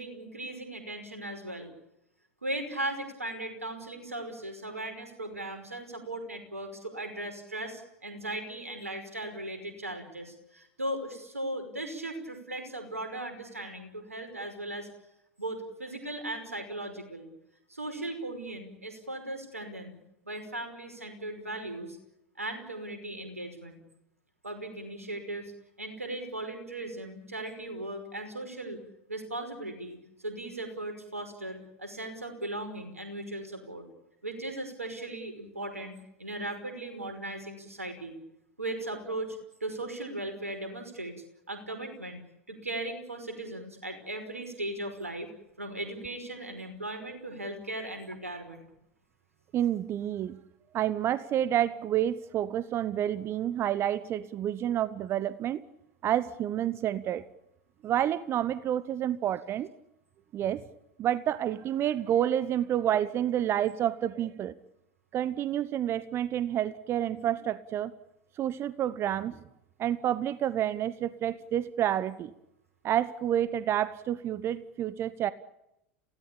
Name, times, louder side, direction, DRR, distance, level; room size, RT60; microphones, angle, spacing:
voice 1, 0.0-1.7 2.4-14.9 15.4-17.3 17.7-20.0 20.3-22.0 22.4-23.8 24.4-25.5 25.8-28.8 29.1-30.0 30.2-33.8 34.2-38.2 38.6-41.1 41.5-42.2 42.5-45.3 45.6-48.7, right 1 dB, 85° right, 6 dB, 5.3 m, -38 dB
voice 2, 49.5-50.4 50.7-55.6 56.0-57.2 57.8-59.7 60.3-60.6 61.0-64.5 65.1-67.9 68.4-69.4 69.8-72.3 72.8-75.3, right 11 dB, 35° right, 17 dB, 1.0 m, -29 dB
28.5 x 17.5 x 8.7 m, 0.84 s
figure-of-eight pair, 85°, 8 cm